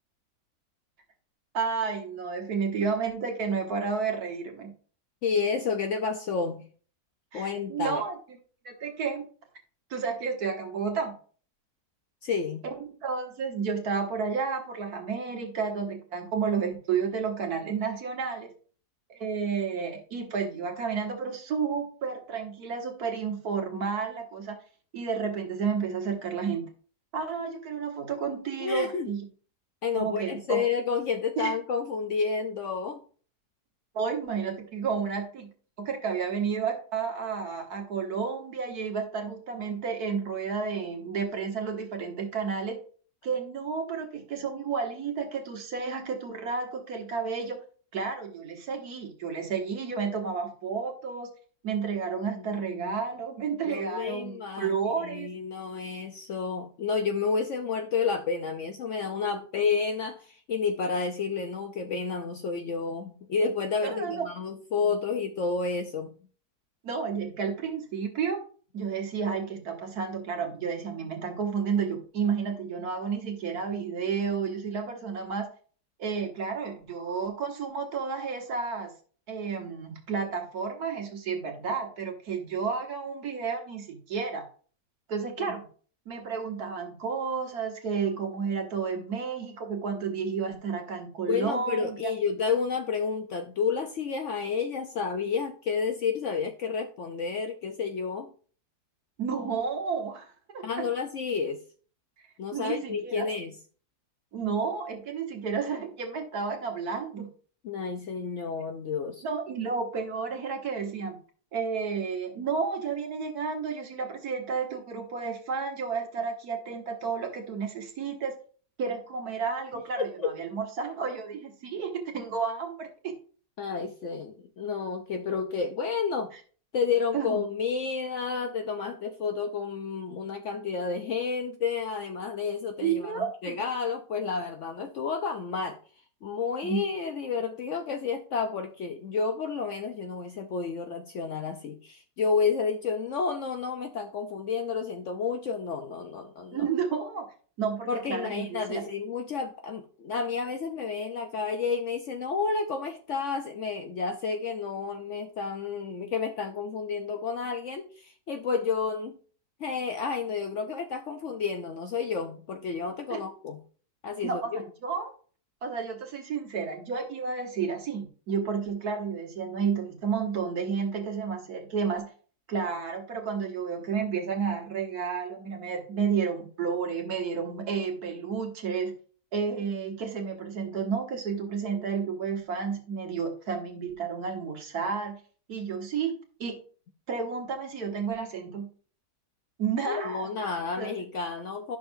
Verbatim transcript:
Ay, no, definitivamente que no he parado de reírme. ¿Y eso qué te pasó? Cuéntame. No, fíjate que tú sabes que yo estoy acá en Bogotá. Sí, Entonces yo estaba por allá, por las Américas, donde están como los estudios de los canales nacionales. Eh, y pues iba caminando, pero súper tranquila, súper informal la cosa. Y de repente se me empieza a acercar la gente. Ah, yo quiero una foto contigo. Y yo, ay, no como puede que, como, ser, con quién te estaban confundiendo. oh, imagínate que como una TikToker que había venido acá a, a Colombia y iba a estar justamente en rueda de, de prensa en los diferentes canales, que no, pero que es que son igualitas, que tus cejas, que tus rasgos, que el cabello. Claro, yo le seguí, yo le seguí, yo me tomaba fotos, me entregaron hasta regalos, me No me entregaron flores. imagino eso. No, yo me hubiese muerto de la pena. A mí eso me da una pena y ni para decirle, no, qué pena, no soy yo. Y después de No, haberte no, no. tomado fotos y todo eso. No, y es que al principio yo decía, ay, ¿qué está pasando? Claro, yo decía, a mí me están confundiendo. Yo, imagínate, yo no hago ni siquiera video, yo soy la persona más, eh, claro, yo consumo todas esas em, plataformas, eso sí es verdad, pero que yo haga un video ni siquiera. Entonces, claro, me preguntaban cosas, que cómo era todo en México, que cuántos días iba a estar acá en Bueno, pero Colombia. y yo te hago una pregunta. ¿Tú la sigues a ella? ¿Sabías qué decir? ¿Sabías qué responder? ¿Qué sé yo? No, Ah, no la sigues. No ni sabes ni quién siquiera. es. No, es que ni siquiera sabía quién me estaban hablando. Ay, señor Dios. No, y lo peor era que decían, eh, no, ya viene llegando, yo soy la presidenta de tu grupo de fans, yo voy a estar aquí atenta a todo lo que tú necesites, ¿quieres comer algo? Claro, yo no había almorzado, yo dije, sí, tengo hambre. Ay, sí. No, que, pero que, bueno, te dieron comida, te tomaste foto con una cantidad de gente, además de eso te llevaron No, regalos, pues la verdad no estuvo tan mal. Muy divertido que sí está, porque yo por lo menos yo no hubiese podido reaccionar así. Yo hubiese dicho, no, no, no, me están confundiendo, lo siento mucho, no, no, no, no, no. no, no, porque Porque claro, yo imagínate, decía, si mucha, a a mí a veces me ven en la calle y me dicen, hola, ¿cómo estás? Me, ya sé que no me están, que me están confundiendo con alguien y pues yo, eh, ay, no, yo creo que me estás confundiendo, no soy yo, porque yo no te conozco, así no, soy o yo. sea, yo, o sea, yo te soy sincera, yo iba a decir así, yo porque claro, yo decía, no, y todo este montón de gente que se me acerca y demás, claro, pero cuando yo veo que me empiezan a dar regalos, mira, me, me dieron flores, me dieron eh, peluches, eh, que se me presentó, no, que soy tu presidenta del grupo de fans, me dio, o sea, me invitaron a almorzar, y yo sí, y pregúntame si yo tengo el acento, Como nada, nada, mexicano,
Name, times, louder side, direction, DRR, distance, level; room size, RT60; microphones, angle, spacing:
voice 1, 1.5-4.7 7.3-8.1 8.7-9.3 9.9-11.1 12.8-18.5 19.1-24.6 24.9-26.7 27.1-29.3 29.9-30.6 31.4-31.5 33.9-35.5 35.8-42.8 43.2-47.6 47.9-51.3 51.6-55.3 63.8-64.3 66.8-68.4 68.7-75.5 76.0-78.9 79.3-84.4 85.1-85.7 86.1-92.1 99.2-100.8 102.5-103.3 104.3-107.3 109.2-111.2 111.5-118.3 118.8-123.1 126.3-126.4 127.1-127.4 132.8-133.6 136.6-136.8 146.5-147.3 147.6-148.8 163.1-163.2 164.2-165.1 165.6-172.1 172.5-178.9 179.3-185.2 185.5-186.1 186.4-186.6 187.1-188.7 189.6-190.3 190.8-191.0, right 6 dB, 65° right, 3 dB, 1.8 m, -31 dB
voice 2, 5.2-6.7 7.3-8.0 12.2-12.6 28.6-29.1 29.8-33.0 52.3-53.0 53.7-54.7 55.0-66.1 85.4-85.6 91.2-98.3 100.6-101.6 102.4-103.6 107.6-109.2 120.0-120.3 123.6-126.3 126.7-135.8 136.2-146.7 147.9-159.2 159.6-163.6 164.0-164.6 189.9-191.8, left 5 dB, 60° left, 6 dB, 0.8 m, -30 dB
10.5 x 6.2 x 2.6 m, 0.42 s
omnidirectional pair, 1.7 m